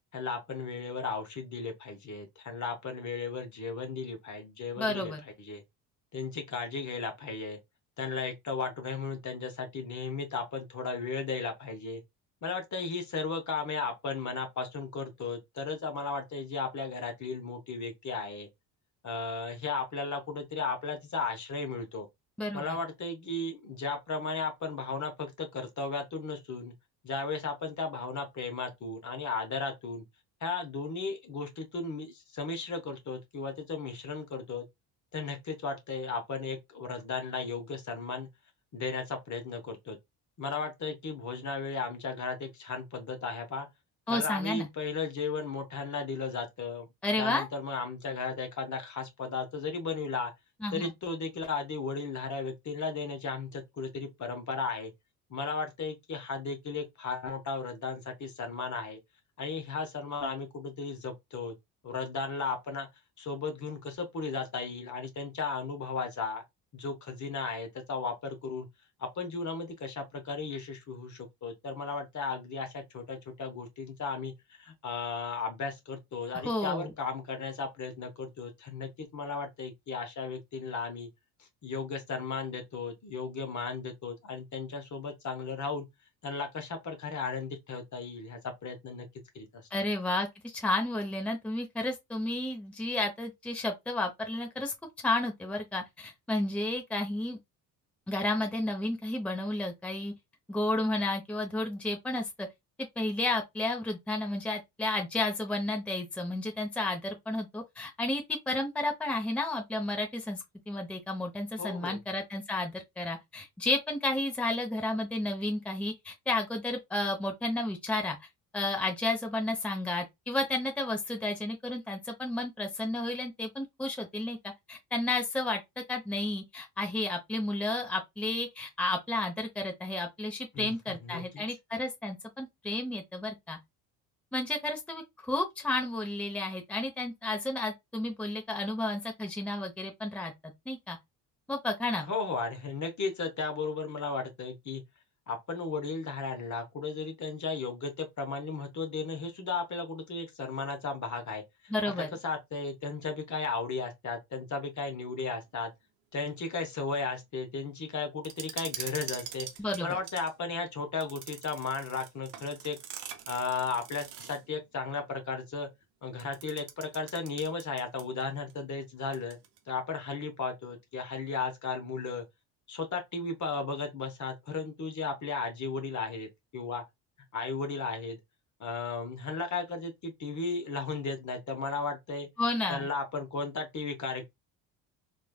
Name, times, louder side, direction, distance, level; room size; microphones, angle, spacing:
voice 1, 0.1-5.1 5.4-5.6 6.1-7.6 8.0-12.0 12.4-18.5 19.0-22.1 22.5-26.7 27.0-30.0 30.4-34.6 35.1-38.3 38.7-40.0 40.4-43.7 44.1-46.9 47.2-50.3 50.7-54.9 55.3-59.0 59.4-61.5 61.8-62.9 63.2-66.4 66.7-68.7 69.0-81.1 81.4-85.9 86.2-89.1 89.3-89.6 111.6-112.0 130.5-130.7 131.0-131.4 142.0-144.8 145.3-155.7 156.1-159.5 159.8-162.8 163.3-165.7 166.0-169.4 169.7-172.2 172.7-176.8 177.3-178.2 178.6-182.3 182.7-184.3, left 4 dB, 35° left, 1.0 m, -35 dB
voice 2, 4.8-5.2 22.4-22.8 44.1-44.7 47.0-47.4 50.6-50.9 76.4-76.9 89.7-90.3 90.5-94.7 95.0-97.4 98.1-100.1 100.5-102.5 103.0-118.2 118.5-124.4 124.7-133.6 134.3-141.0 141.5-142.0 151.7-152.1 159.6-160.0 182.4-182.9, left 2 dB, 5° left, 0.7 m, -32 dB
sound 1, 158.2-160.3 161.0-164.5 166.2-168.2 168.5-168.6 169.1-169.6, right 9 dB, 55° right, 0.8 m, -43 dB
3.1 x 2.5 x 2.2 m
hypercardioid pair, 65°, 49 cm